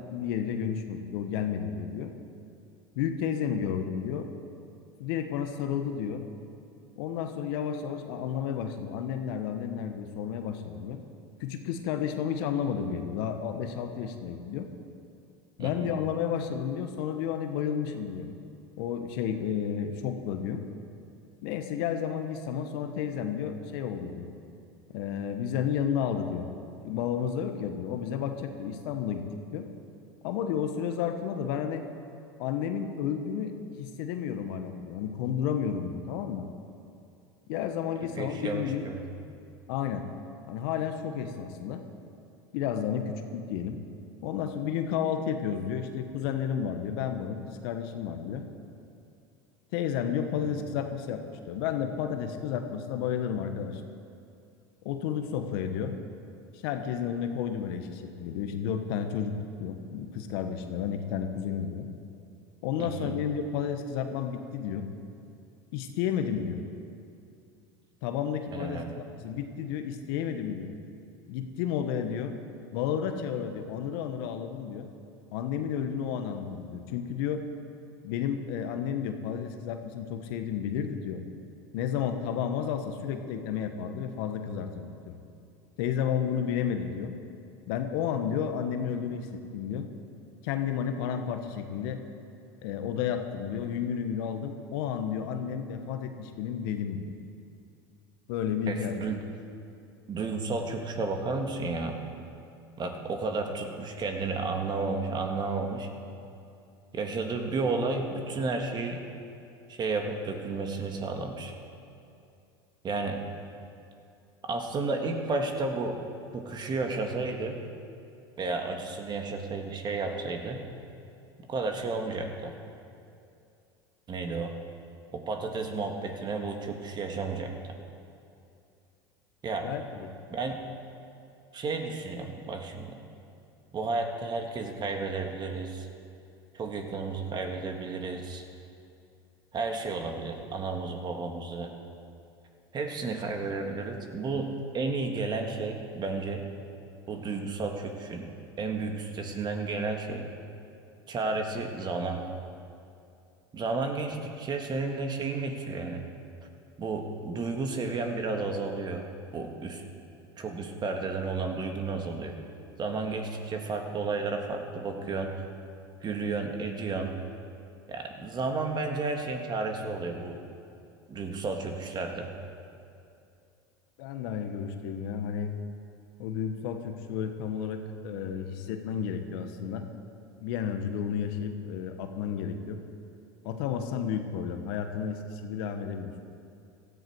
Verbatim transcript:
diğeriyle görüşmedik, o gelmedi diyor. Büyük teyzemi gördüm diyor. Direkt bana sarıldı diyor. Ondan sonra yavaş yavaş anlamaya başladım. Annem nerede, annem nerede diye sormaya başladım diyor. Küçük kız kardeşim ama hiç anlamadım diyor. Daha beş altı yaşındayım diyor. Ben diyor anlamaya başladım diyor. Sonra diyor hani bayılmışım diyor. O şey e, şokla diyor. Neyse gel zaman git zaman sonra teyzem diyor şey oldu. E, bizi hani yanına aldı diyor. Babamız da yok ya diyor. O bize bakacak diyor. İstanbul'a gittik diyor. Ama diyor o süre zarfında da ben hani annemin öldüğünü hissedemiyorum hala diyor. Hani konduramıyorum diyor, tamam mı? Gel zaman git zaman. Aynen. Hani hala şok esnasında. Biraz daha küçüklük diyelim. Ondan sonra bir gün kahvaltı yapıyoruz diyor. İşte kuzenlerim var diyor. Ben varım. Kız kardeşim var diyor. Teyzem diyor patates kızartması yapmış diyor. Ben de patates kızartmasına bayılırım arkadaşlar. Oturduk sofraya diyor. İşte herkesin önüne koydu böyle eşit şekilde diyor. İşte dört tane çocuk diyor. Kız kardeşimle ben iki tane kuzenim diyor. Ondan sonra benim diyor patates kızartmam bitti diyor. İsteyemedim diyor. Tabağımdaki patates kızartması bitti diyor. İsteyemedim diyor. Gittim odaya diyor. Bağıra çağıra diyor. Anıra anıra ağladım diyor. Annemin öldüğünü o an anladım diyor. Çünkü diyor benim e, annem diyor patates kızartmasını çok sevdiğimi bilirdi diyor. Ne zaman tabağım azalsa sürekli ekleme yapardı ve fazla kızartırdı diyor. Teyzem ama bunu bilemedi diyor. Ben o an diyor annemin öldüğünü hissettim diyor. Kendim hani paramparça şekilde e, odaya attım diyor. Hüngür hüngür aldım. O an diyor annem vefat etmiş benim dedim diyor. Böyle bir hikaye. Duygusal çöküşe bakar mısın ya? Bak o kadar tutmuş kendini anlamamış anlamamış. Yaşadığı bir olay bütün her şeyi şey yapıp dökülmesini sağlamış. Yani aslında ilk başta bu çöküşü yaşasaydı veya acısını yaşasaydı, şey yapsaydı bu kadar şey olmayacaktı. Neydi o? O patates muhabbetine bu çöküşü yaşamayacaktı. Yani ben şey düşünüyorum bak şimdi. Bu hayatta herkesi kaybedebiliriz. Çok yakınımızı kaybedebiliriz. Her şey olabilir. Anamızı, babamızı. Hepsini kaybedebiliriz. Bu en iyi gelen şey bence bu duygusal çöküşün en büyük üstesinden gelen şey çaresi zaman. Zaman geçtikçe senin de şeyin geçiyor yani. Bu duygu seviyen biraz azalıyor. Bu üst, çok üst perdeden olan duygun azalıyor. Zaman geçtikçe farklı olaylara farklı bakıyorsun. Gülüyorsun, ediyorsun. Yani zaman bence her şeyin çaresi oluyor bu duygusal çöküşlerde. Ben de aynı görüşteyim ya. Hani o duygusal çöküşü böyle tam olarak e, hissetmen gerekiyor aslında. Bir an önce de onu yaşayıp e, atman gerekiyor. Atamazsan büyük problem. Hayatının eskisi gibi devam edemiyorsun.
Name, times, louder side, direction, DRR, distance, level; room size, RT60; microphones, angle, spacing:
voice 1, 0.0-2.1 2.9-4.3 5.0-6.2 7.0-11.0 11.4-14.7 15.6-18.3 18.8-20.6 21.4-24.3 24.9-26.5 26.8-29.2 29.5-29.7 30.2-31.9 32.4-36.5 37.5-38.9 39.7-40.0 40.5-41.8 42.5-43.8 44.2-48.5 49.7-53.8 54.8-55.9 56.5-61.9 62.6-64.9 65.7-66.6 68.0-70.7 71.3-72.3 72.7-74.9 75.3-77.4 78.0-81.2 81.7-85.2 85.8-87.1 87.7-89.3 89.5-89.9 90.4-92.0 92.6-97.1 98.3-99.0 129.6-130.1 174.0-175.5 176.2-179.8 180.4-182.8 183.4-186.1, left 8 dB, 70° left, 7 dB, 1.3 m, -32 dB
voice 2, 38.0-39.0 62.8-63.1 68.5-68.9 98.7-99.2 100.1-102.0 102.8-105.9 106.9-109.0 109.7-111.5 112.8-113.2 114.4-116.0 116.3-117.6 118.4-120.6 121.5-122.5 124.1-124.6 125.1-127.5 129.4-129.7 130.3-130.6 131.5-133.0 133.7-135.9 136.5-138.4 139.5-141.7 142.7-146.4 147.1-148.3 148.6-150.3 151.1-152.2 153.5-156.0 156.8-159.1 159.3-159.8 160.4-162.4 162.8-165.3 166.0-167.2 167.9-170.4 171.1-172.3, right 3 dB, 35° right, 3 dB, 2.1 m, -32 dB
16.5 x 13.5 x 4.7 m, 2.6 s
hypercardioid pair, 85°, 13 cm